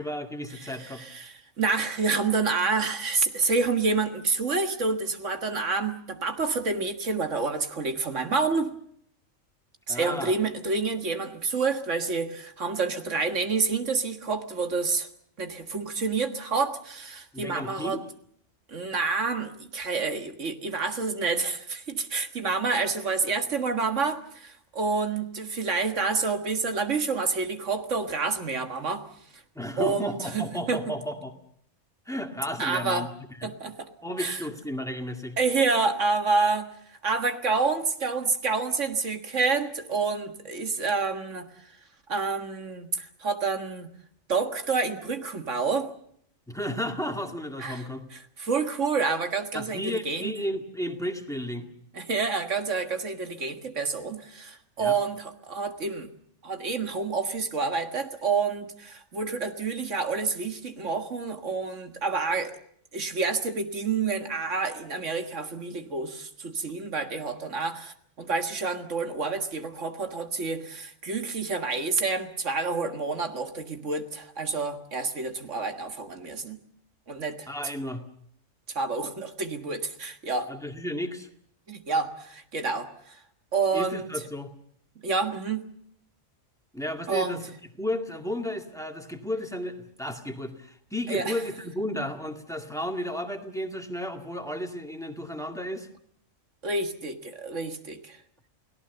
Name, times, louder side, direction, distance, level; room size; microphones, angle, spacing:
voice 1, 0.0-1.0 9.9-10.4 17.3-18.1 29.6-31.3 32.1-33.5 34.0-35.4 46.5-48.0 49.5-51.7 54.8-55.0 77.5-78.0 80.5-81.3 83.7-84.5 86.7-87.4 87.8-95.9, left 1 dB, ahead, 2.0 m, -33 dB
voice 2, 0.6-8.7 9.9-15.1 15.4-18.0 18.7-29.1 29.8-30.8 32.6-33.1 33.4-33.9 34.2-34.4 35.4-36.7 37.0-41.5 42.1-43.9 44.3-45.9 47.6-47.9 48.1-50.3 51.9-56.1 56.4-62.6 62.9-76.6 77.1-77.5 78.8-80.5 81.7-83.2 83.5-84.1 85.0-85.7 87.1-87.4 91.1-91.4 96.6-98.2, right 4 dB, 65° right, 2.0 m, -28 dB
29.5 x 18.0 x 6.9 m
omnidirectional pair, 1.4 m